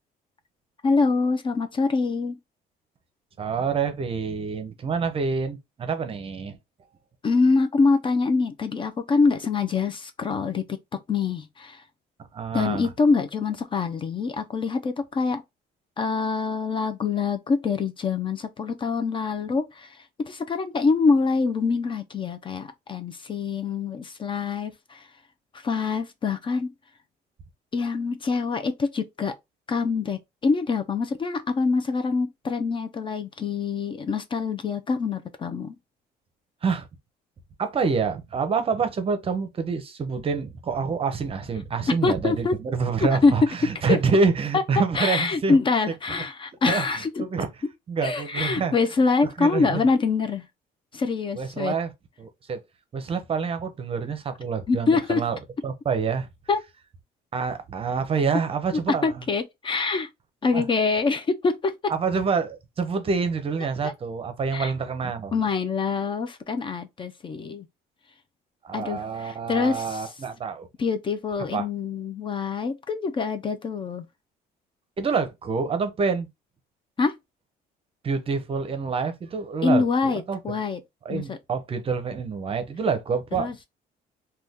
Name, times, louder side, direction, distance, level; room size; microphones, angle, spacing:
voice 1, 0.8-2.4 7.2-11.8 12.5-15.4 16.0-25.1 25.5-26.7 27.7-29.3 29.7-35.8 42.0-42.6 43.0-44.0 44.5-44.6 44.9-47.3 48.0-50.5 50.9-51.8 54.7-55.2 56.5-56.6 59.0-60.1 60.4-61.9 63.8-63.9 64.5-64.7 65.3-67.7 68.7-70.1 70.8-74.1 77.0-77.1 79.6-80.8 81.1-81.4 83.3-83.6, left 4 dB, 30° left, 0.4 m, -25 dB
voice 2, 3.4-6.6 12.3-12.9 36.6-36.9 37.6-45.6 46.7-46.8 47.2-47.5 47.9-48.7 49.4-49.8 51.4-51.9 52.2-52.6 52.9-55.4 55.6-56.3 57.3-59.2 60.5-60.6 61.9-65.3 68.6-70.7 71.5-71.7 75.0-76.3 78.0-80.4 81.0-83.7, right 5 dB, 35° right, 0.6 m, -27 dB
2.7 x 2.3 x 3.4 m
cardioid pair, 110°, 17 cm